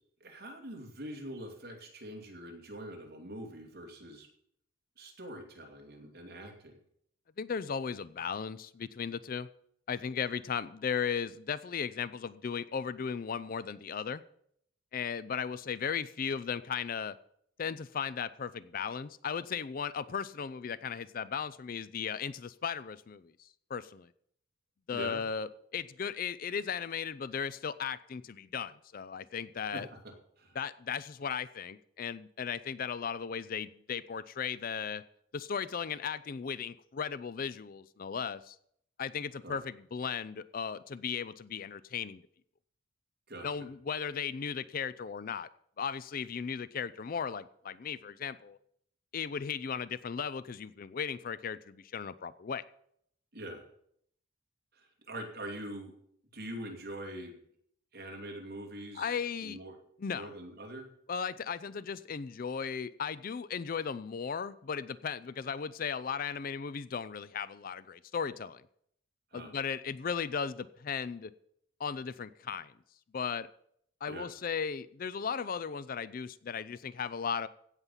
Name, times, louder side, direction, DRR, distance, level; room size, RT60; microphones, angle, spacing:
voice 1, 0.2-4.3 5.0-6.8 24.9-25.2 29.6-30.6 39.4-39.6 43.3-43.7 53.3-53.7 54.7-55.9 56.3-57.4 57.9-59.8 60.1-60.9 69.3-69.6 74.1-74.3, right 1 dB, 50° right, 2 dB, 2.5 m, -44 dB
voice 2, 7.4-9.5 9.9-14.2 14.9-17.2 17.6-23.2 23.7-24.1 24.9-29.9 30.6-35.0 35.3-38.6 39.0-42.2 43.4-45.5 45.8-48.6 49.1-52.6 59.0-59.6 60.0-60.3 61.1-68.6 69.3-71.3 71.8-72.7 73.1-73.5 74.0-77.5, left 6 dB, 45° left, 17 dB, 0.4 m, -36 dB
16.0 x 7.3 x 5.6 m, 0.69 s
head